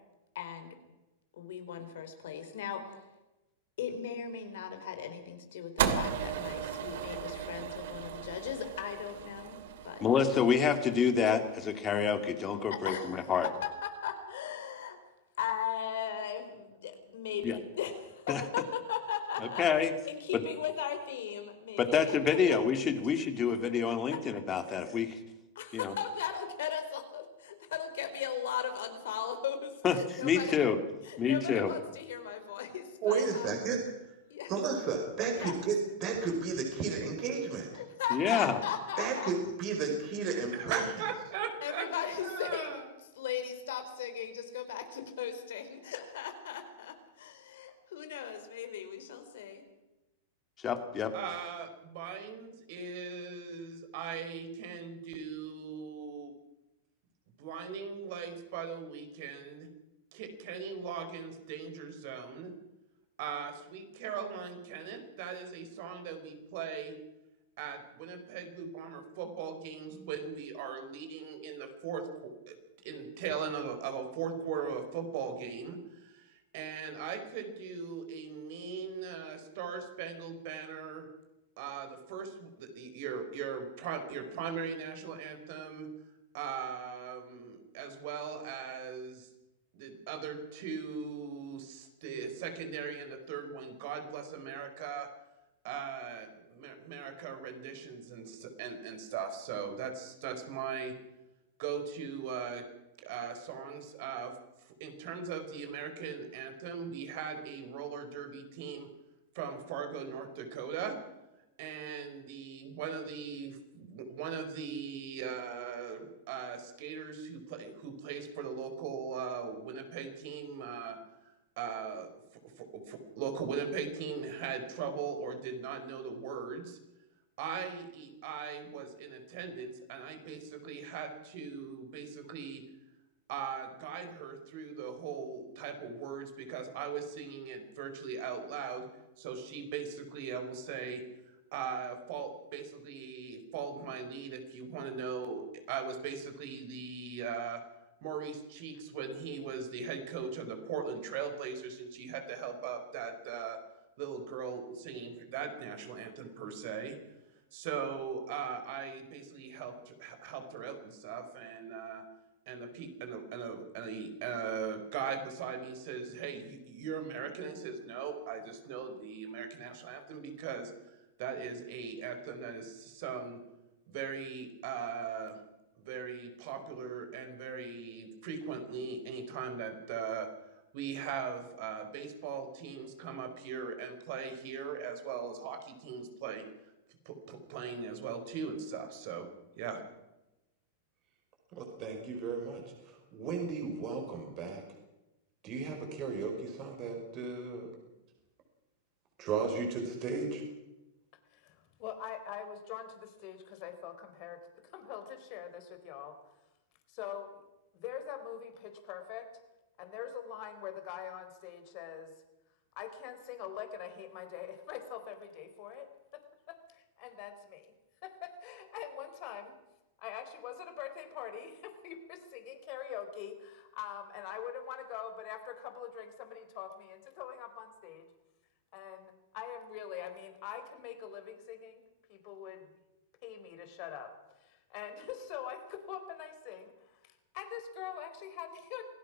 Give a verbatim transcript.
and we won first place. Now, it may or may not have had anything to do with the fact that my teammate was friends with one of the judges. I don't know. But Melissa, we have to do that as a karaoke. Don't go breaking my heart. uh, maybe. Yeah. Okay. In keeping but, with our theme. Maybe. But that's a video. We should we should do a video on LinkedIn about that. If we, you know. that'll get us. All, that'll get me a lot of unfollows. Me too. Me Nobody too. Wants to hear my voice. Wait a second, yeah. Melissa. That could get. That could be the key to engagement. Yeah. That could be the key to impressions. Everybody's saying, "Lady, stop singing. Just go back to posting." Who knows? Maybe we shall see. Yep. Yep. Uh, mine is I can do Blinding Lights by the Weeknd, Kenny Loggins' Danger Zone, uh, Sweet Caroline Kenneth. That is a song that we play at Winnipeg Blue Bomber football games when we are leading in the fourth, in tail end of a, of a fourth quarter of a football game. And I could do a mean uh, Star Spangled Banner, uh, the first, the, your your prim, your primary national anthem, um, as well as the other two, the secondary and the third one, God Bless America, uh, America renditions and and and stuff. So that's that's my go-to uh, uh, songs. Uh, In terms of the American anthem, we had a roller derby team from Fargo, North Dakota, and the one of the one of the uh, uh, skaters who play who plays for the local uh, Winnipeg team, uh, uh, for, for, for local Winnipeg team had trouble or did not know the words. I I was in attendance, and I basically had to basically. Uh, guide her through the whole type of words because I was singing it virtually out loud. So she basically, I will say, uh, fall, basically followed my lead. If you want to know, I was basically the uh, Maurice Cheeks when he was the head coach of the Portland Trailblazers, and she had to help out that uh, little girl singing that national anthem per se. So uh, I basically helped helped her out and stuff, and. Uh, And the pe- and a and a, and a uh, guy beside me says, "Hey, you're American?" He says, "No, I just know the American national anthem because that is a anthem that is sung very, uh, very popular and very frequently. Anytime that uh, we have uh, baseball teams come up here and play here, as well as hockey teams play p- p- playing as well too and stuff." So yeah. Well, thank you very much. Wendy, welcome back. Do you have a karaoke song that uh, draws you to the stage? Well, I, I was drawn to the stage because I felt compared, compelled to share this with y'all. So there's that movie Pitch Perfect, and there's a line where the guy on stage says, "I can't sing a lick and I hate my day, myself every day for it." And that's me. And one time, I actually was at a birthday party, and we were singing karaoke, um, and I wouldn't want to go, but after a couple of drinks, somebody talked me into going up on stage, and I am really, I mean, I can make a living singing. People would pay me to shut up, and so I go up and I sing, and this girl actually had me on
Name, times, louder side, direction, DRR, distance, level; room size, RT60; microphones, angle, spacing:
voice 1, 0.3-0.7 1.4-3.0 3.8-9.6 9.8-10.0 12.7-15.0 15.4-19.6 20.1-22.2 22.5-22.6 24.7-24.8 25.5-30.5 31.0-33.5 34.3-34.5 35.4-35.5 37.7-39.3 41.6-42.8 43.1-49.6, left 9 dB, 75° left, 7 dB, 4.6 m, -37 dB
sound 1, 5.8-12.1, right 8 dB, 70° right, 2.8 m, -36 dB
voice 2, 10.0-13.5 17.4-17.6 18.3-18.4 19.6-19.9 21.8-25.2 25.7-25.9 29.8-30.8 31.2-31.7 38.1-38.6 50.6-51.1, left 6 dB, 20° left, 7 dB, 2.7 m, -28 dB
voice 3, 33.0-33.8 34.5-37.7 39.0-40.8 191.6-194.6 195.4-197.7 199.2-200.4, right 5 dB, 35° right, 2 dB, 5.5 m, -34 dB
voice 4, 40.3-41.9 42.2-42.9 51.1-56.3 57.4-59.7 60.1-62.5 63.2-66.9 67.6-72.6 72.8-81.0 81.6-85.9 86.3-89.3 89.7-95.1 95.6-100.9 101.6-102.6 103.0-104.3 104.7-108.9 109.3-111.0 111.6-121.0 121.6-122.1 122.6-126.8 127.4-132.6 133.3-138.9 139.2-141.0 141.5-147.6 148.0-153.6 154.0-156.9 157.5-162.0 162.5-173.4 173.9-175.4 175.8-186.4 187.0-189.3 189.6-189.8, right 6 dB, 50° right, 6 dB, 5.0 m, -39 dB
voice 5, 201.3-206.3 206.9-207.4 207.7-209.3 209.8-212.1 212.8-215.9 216.7-217.7 218.0-219.5 220.0-228.1 228.7-231.8 232.1-232.8 233.2-234.1 234.4-238.8, left 10 dB, 45° left, 7 dB, 4.0 m, -44 dB
27.0 x 18.0 x 6.2 m, 0.97 s
supercardioid pair, 155°, 0 cm